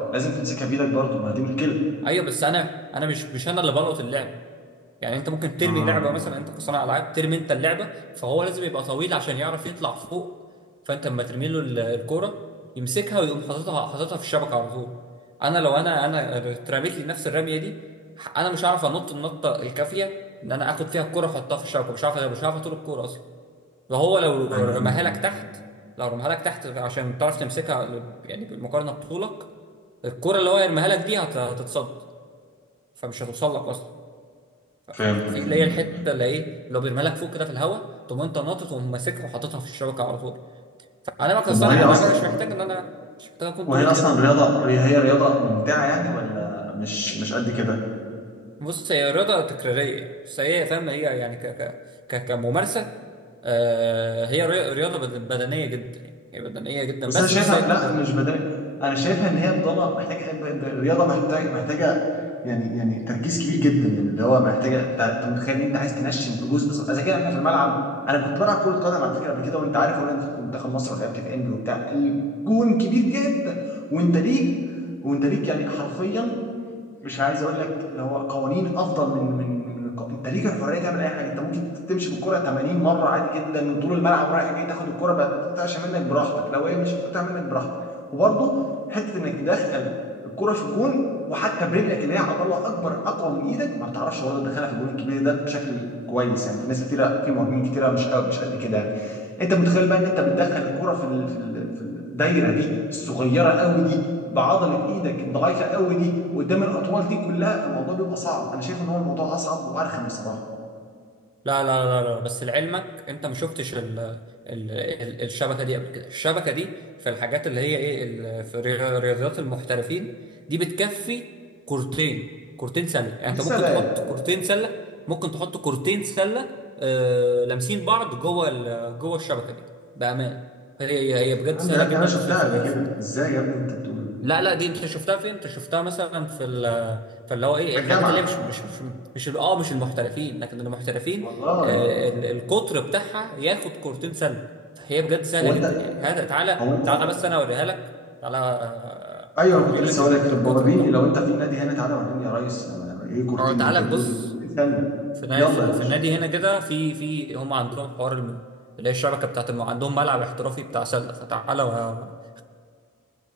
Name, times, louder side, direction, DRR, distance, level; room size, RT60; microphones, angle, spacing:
voice 1, 0.1-1.8 5.6-6.0 24.5-24.9 34.9-35.8 41.5-42.0 43.7-47.8 57.1-58.4 58.8-62.0 62.4-67.8 68.1-73.6 73.9-74.5 75.0-76.4 77.0-87.7 88.1-89.9 90.2-104.0 104.3-110.4 123.2-123.9 131.5-134.2 137.8-138.2 141.2-141.9 145.4-145.7 146.6-146.9 149.4-154.1 154.4-154.9 155.4-155.9, equal, 10° left, -2 dB, 2.1 m, -22 dB
voice 2, 2.0-4.3 5.0-7.9 8.2-10.3 10.9-12.4 12.8-14.9 15.4-17.8 18.2-20.1 20.4-23.2 23.9-25.4 26.0-29.4 30.0-31.9 33.0-33.8 34.9-35.0 35.3-40.4 41.2-42.9 43.2-44.1 48.6-51.8 52.1-52.9 53.4-56.0 56.3-58.0 111.4-114.2 114.5-116.7 117.0-120.1 120.5-121.3 121.7-122.3 122.6-123.8 124.1-124.8 125.1-126.5 126.8-129.6 130.0-130.4 130.8-132.7 134.2-137.0 137.3-144.4 144.8-147.8 148.2-150.7 153.4-154.1 155.2-158.4 158.8-162.4, right 2 dB, 20° right, 11 dB, 0.5 m, -25 dB
19.0 x 7.9 x 7.7 m, 2.1 s
head